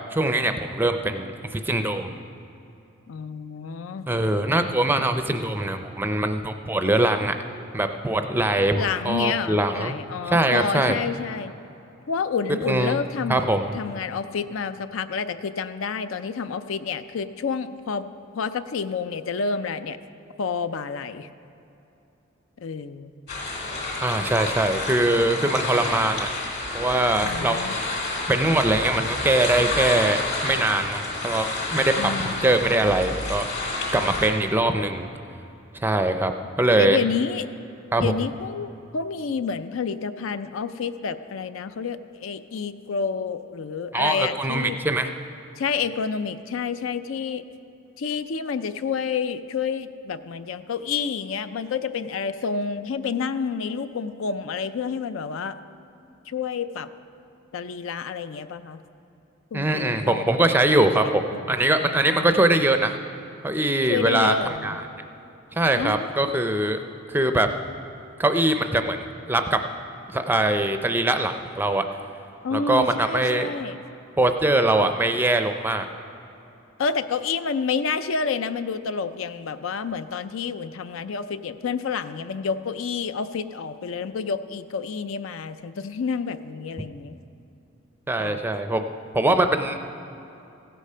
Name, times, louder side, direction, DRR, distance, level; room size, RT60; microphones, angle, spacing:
voice 1, 0.1-2.1 4.1-7.3 7.7-10.0 10.2-11.0 12.7-13.0 13.3-13.8 24.0-26.3 26.7-27.9 28.3-33.5 33.9-35.1 35.7-36.3 36.6-37.0 37.9-38.1 43.9-45.1 59.5-61.2 61.5-63.0 63.4-64.3 64.6-64.8 65.6-66.8 67.1-67.5 68.2-69.6 70.1-71.8 72.5-73.5 74.2-75.9 88.1-88.8 89.1-89.8, right 1 dB, 10° right, 7 dB, 0.4 m, -22 dB
voice 2, 3.1-4.1 8.8-11.5 12.1-13.4 13.7-20.0 20.4-21.3 22.6-23.1 27.2-27.7 32.0-32.5 36.8-37.5 38.0-44.8 45.6-47.4 48.0-55.5 56.3-56.9 57.5-58.8 59.5-60.5 60.7-61.5 61.8-62.4 63.9-64.8 65.8-66.3 72.4-73.8 76.8-87.2 88.2-88.4, left 5 dB, 75° left, 12 dB, 0.4 m, -29 dB
sound 1, 23.3-34.3, left 2 dB, 50° left, 3.1 m, -29 dB
15.5 x 8.3 x 5.5 m, 2.8 s
head